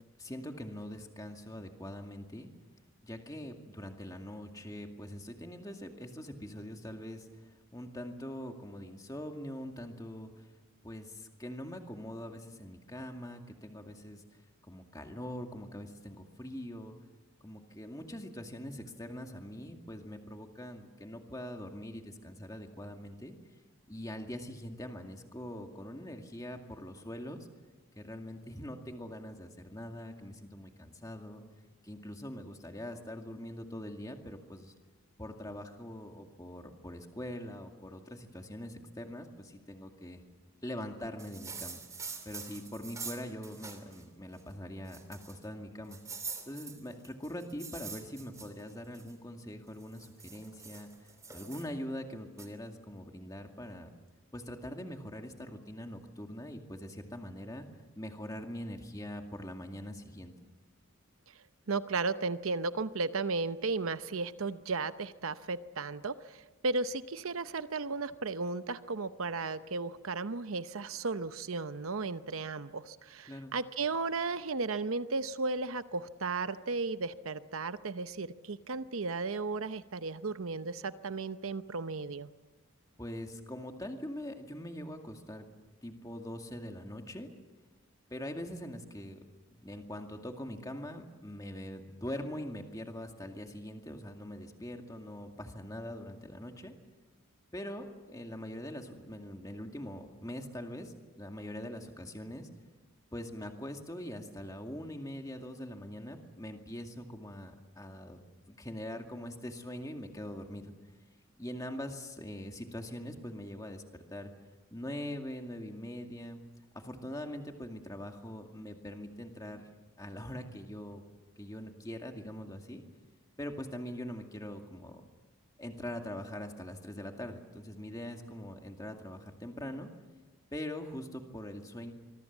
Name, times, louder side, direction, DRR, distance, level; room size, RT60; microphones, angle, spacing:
voice 1, 0.2-2.5 3.0-7.3 7.7-10.5 10.8-14.2 14.6-17.0 17.4-23.3 23.9-27.5 28.0-31.4 31.8-34.7 35.2-40.2 40.6-46.0 46.4-50.9 51.3-53.9 54.3-57.7 58.0-60.3 73.3-73.5 83.0-85.5 85.8-87.3 88.1-89.2 89.5-96.7 97.5-102.5 103.1-108.2 108.5-110.7 111.4-114.3 114.7-116.4 116.7-119.7 120.0-121.0 121.4-122.8 123.4-125.0 125.6-129.9 130.5-131.9, left 1 dB, 15° left, 4 dB, 2.2 m, -43 dB
sound 1, 41.2-44.0 44.4-44.5 44.9-45.4 45.9-49.1 49.7-51.7 52.4-52.5, right 5 dB, 15° right, 2.9 m, -45 dB
voice 2, 61.7-82.3, right 3 dB, 75° right, 12 dB, 0.8 m, -35 dB
25.5 x 23.0 x 7.3 m, 1.2 s
head